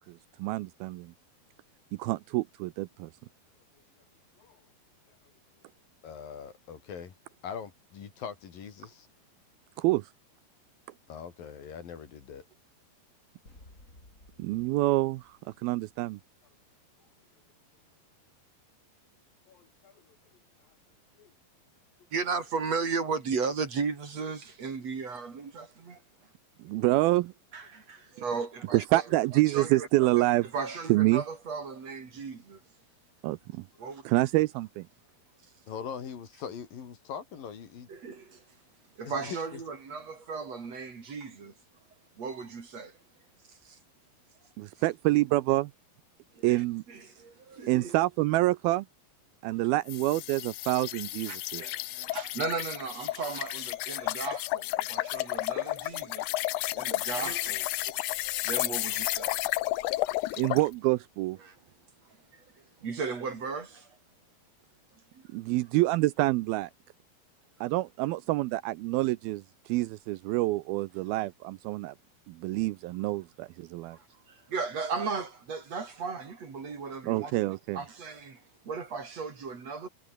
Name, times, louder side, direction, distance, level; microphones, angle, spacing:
voice 1, 0.1-1.1 2.0-3.1 9.8-10.1 14.4-16.2 26.6-27.3 28.7-30.5 30.9-31.2 33.2-33.7 34.1-34.9 44.6-45.7 46.4-46.8 47.7-48.9 49.4-51.6 60.4-61.4 65.3-66.7 67.6-72.0 72.3-74.0 77.0-77.8, right 19 dB, 80° right, 2.4 m, -27 dB
voice 2, 6.0-7.1 7.4-9.1 11.1-12.4 19.5-20.2 21.2-21.3 35.7-37.9 39.0-39.6, left 7 dB, 65° left, 4.6 m, -42 dB
sound 1, 13.4-16.4, left 2 dB, 20° left, 6.8 m, -57 dB
voice 3, 22.1-26.0 27.5-28.8 29.5-30.2 30.5-32.6 33.8-34.0 37.9-38.4 39.0-41.5 42.2-42.9 46.3-47.9 49.6-49.7 51.3-56.2 56.8-58.0 58.2-59.4 60.3-60.5 61.4-61.5 62.3-62.4 62.8-63.9 73.9-74.0 74.5-78.4 78.7-79.9, right 5 dB, 45° right, 4.3 m, -36 dB
sound 2, 49.9-60.7, left 18 dB, 85° left, 2.8 m, -32 dB
omnidirectional pair, 4.5 m